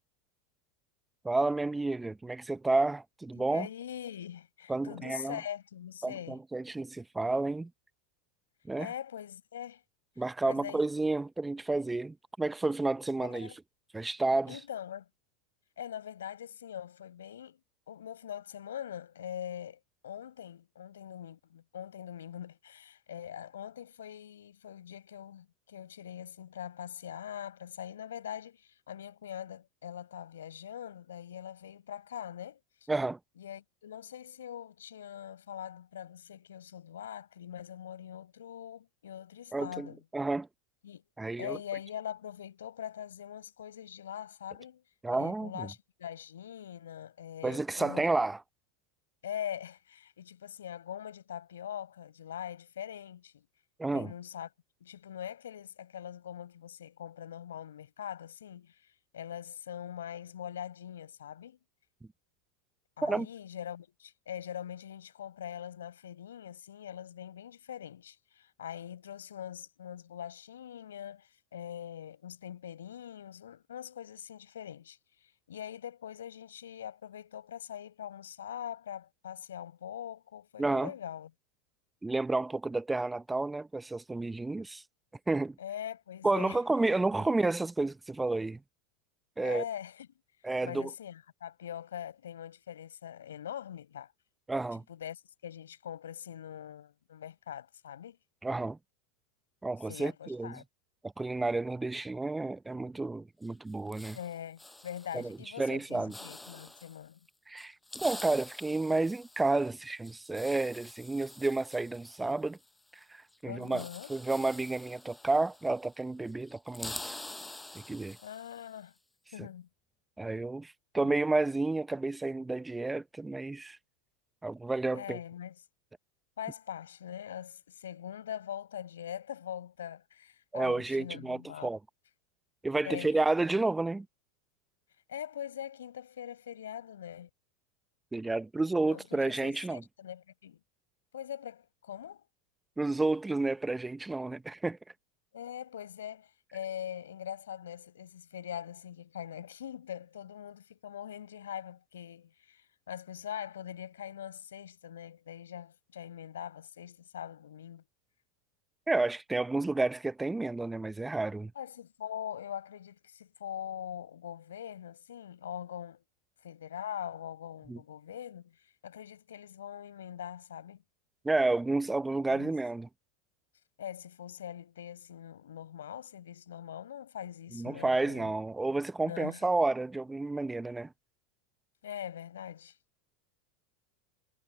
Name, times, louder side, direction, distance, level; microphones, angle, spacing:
voice 1, 1.2-3.7 4.7-5.4 6.0-7.7 8.7-8.9 10.2-13.5 13.9-14.6 32.9-33.2 39.5-40.5 41.2-41.6 45.0-45.7 47.4-48.4 53.8-54.1 63.0-63.3 80.6-80.9 82.0-84.8 85.3-85.5 86.2-88.6 89.4-89.6 90.4-90.9 94.5-94.8 98.4-98.8 99.6-100.6 101.0-104.2 105.1-106.1 107.5-112.6 112.9-113.8 114.1-117.2 117.7-118.2 119.4-119.5 120.2-123.8 124.4-125.2 130.5-131.8 132.6-134.1 138.1-139.8 142.8-144.8 158.9-161.5 167.7-167.8 171.2-172.9 177.5-180.9, right 2 dB, 10° right, 0.8 m, -31 dB
voice 2, 3.3-6.4 8.8-9.8 10.4-10.9 13.2-13.6 14.5-15.1 15.8-17.6 17.9-32.6 33.4-40.0 40.8-41.0 41.4-44.8 45.1-48.1 49.2-53.5 53.9-54.5 54.8-58.8 59.1-61.6 63.0-75.0 75.5-81.3 85.6-86.6 87.2-87.4 89.4-90.1 90.6-94.1 94.7-98.2 99.9-100.6 104.1-107.2 113.4-114.1 118.2-118.9 119.3-119.7 121.0-121.1 124.9-125.6 126.4-131.7 132.8-133.2 135.1-137.3 138.8-140.6 141.1-142.2 145.3-157.8 161.5-166.0 166.4-168.6 168.8-170.8 172.3-172.5 173.8-178.3 179.0-179.4 181.8-182.8, left 10 dB, 85° left, 5.0 m, -42 dB
sound 1, 103.4-105.4 105.7-105.9 106.1-107.0 107.6-113.0 113.3-113.4 113.6-116.0 116.3-118.7, left 2 dB, 5° left, 7.2 m, -47 dB
hypercardioid pair, 95°, 0 cm